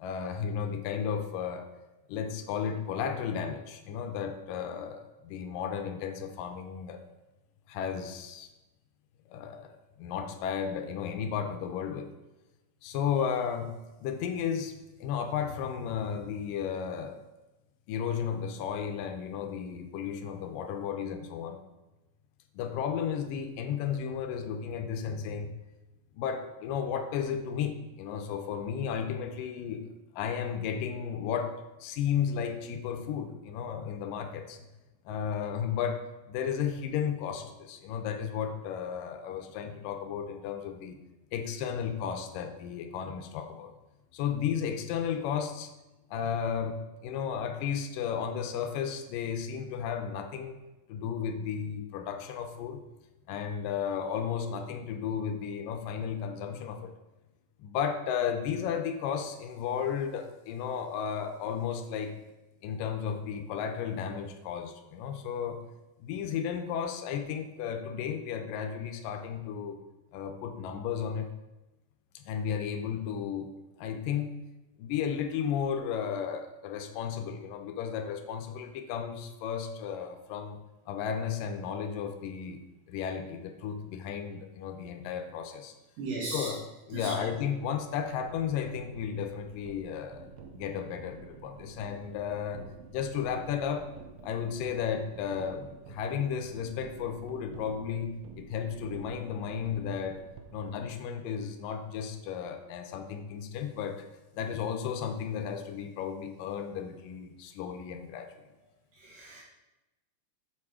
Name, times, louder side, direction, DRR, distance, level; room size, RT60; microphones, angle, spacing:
voice 1, 0.0-1.7 2.1-7.0 7.7-8.5 9.3-12.1 12.8-13.7 14.0-17.2 17.9-21.6 22.5-25.5 26.2-29.9 30.2-34.6 35.1-41.0 41.3-43.7 44.1-45.7 46.1-46.8 47.0-50.6 50.9-52.8 53.3-56.9 57.6-62.1 62.6-65.6 66.0-69.8 70.1-71.3 72.2-73.5 73.8-74.4 74.8-80.6 80.9-82.6 82.9-85.7 86.3-86.6 86.9-90.3 90.6-93.9 94.2-100.2 100.5-104.0 104.3-108.3, left 7 dB, 75° left, 6 dB, 2.2 m, -34 dB
voice 2, 86.0-86.5 86.9-87.2 108.9-109.4, right 3 dB, 70° right, -5 dB, 3.2 m, -36 dB
sound 1, 88.0-100.4, right 5 dB, 90° right, 1.4 m, -50 dB
7.3 x 6.4 x 4.8 m, 1.0 s
omnidirectional pair, 4.1 m